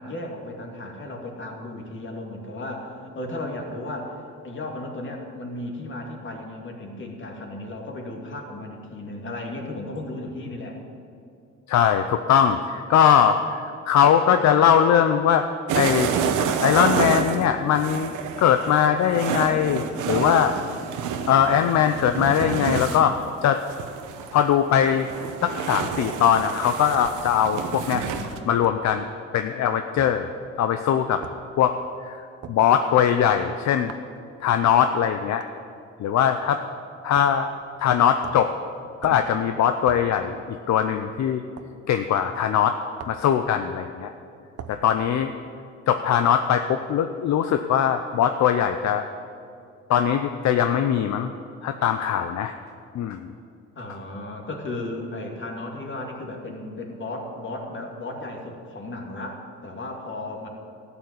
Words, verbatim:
แยกออกไปต่างหากให้เราไปตามดูอีกทีอารมณ์เหมือนกับว่าเออถ้าเราอยากรู้ว่าไอ้ยอดมนุษย์ตัวเนี้ยมันมีที่มาที่ไปยังไงมันถึงเก่งกาจขนาดนี้เราก็ไปดูภาคของมันอีกทีหนึ่งอะไรเงี้ยคือผมก็เพิ่งรู้จากที่นี่แหละใช่ถูกต้องก็เขาก็จะเล่าเรื่องว่าไอ้ไอรอนแมนเนี่ยมันเกิดมาได้ยังไงหรือว่าเอ่อแอนท์แมนเกิดมาได้ยังไงแล้วก็จะพอดูไปสักสามสี่ตอนอ่ะเขาก็จะเอาพวกเนี้ยมารวมกันเป็นแอเวนเจอร์เอาไปสู้กับพวกบอสตัวใหญ่เช่นธานอสอะไรอย่างเงี้ยหรือว่าถ้าถ้าธานอสจบก็อาจจะมีบอสตัวใหญ่อีกตัวหนึ่งที่เก่งกว่าธานอสมาสู้กันอะไรอย่างเงี้ยแต่ตอนนี้จบธานอสไปปุ๊บรู้สึกว่าบอสตัวใหญ่จะตอนนี้จะยังไม่มีมั้งถ้าตามข่าวนะอืมอ่าก็คือไอ้ธานอสที่ว่านี่คือแบบเป็นเป็นบอสบอสแบบบอสใหญ่สุดของหนังนะแต่ว่าพอมัน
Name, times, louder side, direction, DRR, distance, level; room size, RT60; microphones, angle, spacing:
voice 1, 0.0-10.8 53.8-60.5, left 2 dB, 40° left, 1 dB, 2.5 m, -35 dB
voice 2, 11.7-15.5 15.7-16.1 16.6-20.5 21.3-23.1 23.4-23.6 24.3-25.1 25.4-28.0 28.4-29.1 29.3-31.2 31.6-31.8 32.0-32.2 32.5-33.9 34.4-35.4 36.0-36.6 37.0-37.5 37.8-38.5 39.0-41.4 41.9-42.8 43.1-44.1 44.7-45.3 45.9-49.0 49.9-51.3 51.6-52.5 52.9-53.3, left 9 dB, 65° left, 7 dB, 0.7 m, -21 dB
sound 1, 15.7-24.4 24.7-28.4, right 6 dB, 90° right, 1.1 m, -28 dB
sound 2, 27.2-27.5 28.6-28.9 30.0-30.2 31.2-31.4 32.4-32.6 33.9-34.1 35.4-35.6 37.1-37.4 38.2-38.5 39.0-39.3 39.9-40.1 41.6-41.7 43.0-43.3 44.6-44.8, right 8 dB, 55° right, 0.9 m, -40 dB
13.0 x 7.1 x 9.5 m, 2.5 s
cardioid pair, 90°, 30 cm